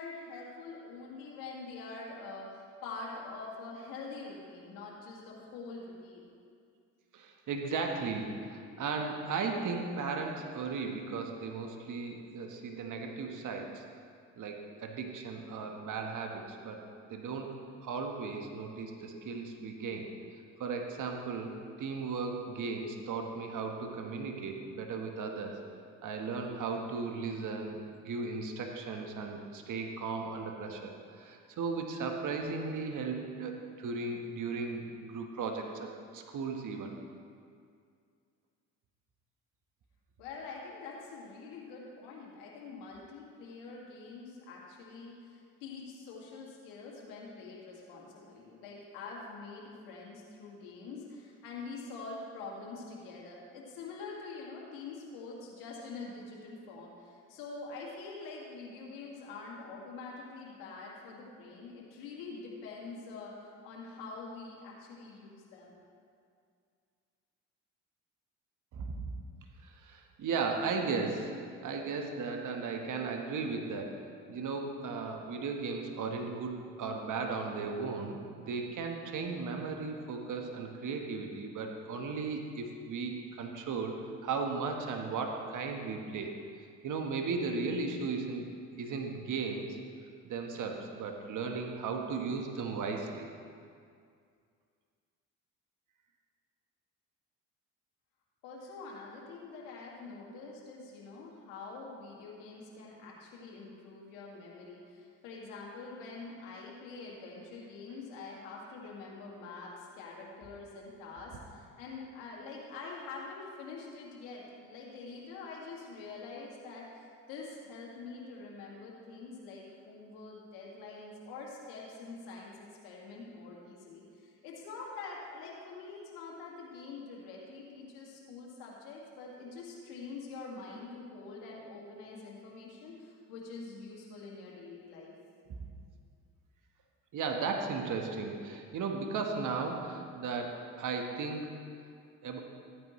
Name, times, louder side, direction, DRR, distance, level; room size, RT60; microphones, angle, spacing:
voice 1, 0.0-6.3 40.2-65.7 98.4-135.1, left 4 dB, 80° left, -3 dB, 2.0 m, -45 dB
voice 2, 7.1-13.8 14.4-16.8 17.1-20.1 20.6-21.5 21.8-25.6 26.0-36.9 68.7-68.9 69.6-71.3 71.6-74.0 74.3-86.3 86.8-88.5 88.8-89.8 90.2-93.3 137.1-141.5 142.2-142.4, right 4 dB, 55° right, 3 dB, 1.3 m, -36 dB
14.0 x 9.4 x 3.1 m, 2.3 s
hypercardioid pair, 55°, 36 cm